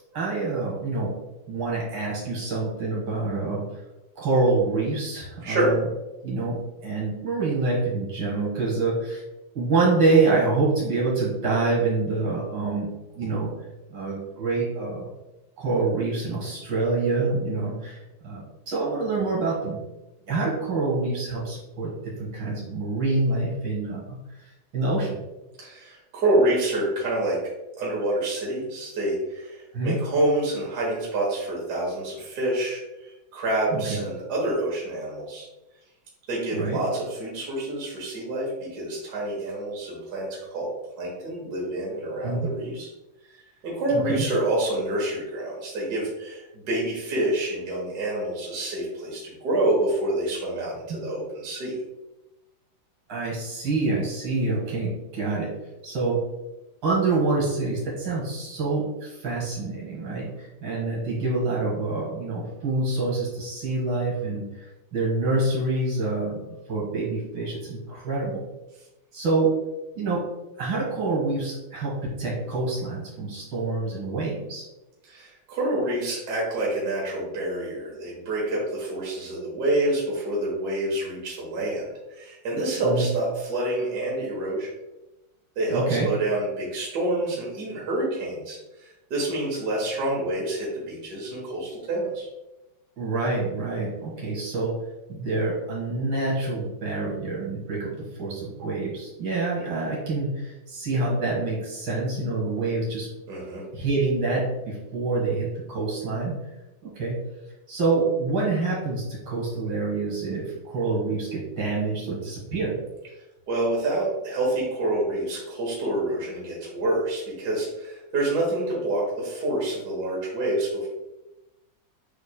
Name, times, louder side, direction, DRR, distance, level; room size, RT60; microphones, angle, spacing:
voice 1, 0.1-1.1 1.5-3.7 4.2-5.8 6.2-9.2 9.5-13.5 13.9-15.1 15.6-18.4 18.7-19.8 20.3-24.2 24.7-25.2 29.7-30.0 33.7-34.0 36.5-36.8 42.2-42.5 43.9-44.2 50.9-51.0 53.1-55.5 55.8-56.2 56.8-64.7 64.9-66.4 66.7-68.4 69.1-69.5 70.0-70.2 70.6-74.6 82.8-83.1 85.7-86.1 93.0-94.7 95.1-103.1 103.7-106.4 106.8-107.2 107.7-112.7, right 3 dB, 75° right, -5 dB, 2.4 m, -26 dB
voice 2, 5.4-5.7 25.6-27.4 27.8-35.5 36.3-40.7 41.0-42.9 43.6-51.8 75.0-84.7 85.5-92.3 103.3-103.6 113.5-120.9, right 1 dB, 55° right, -4 dB, 1.6 m, -27 dB
7.3 x 3.0 x 2.2 m, 0.99 s
omnidirectional pair, 2.1 m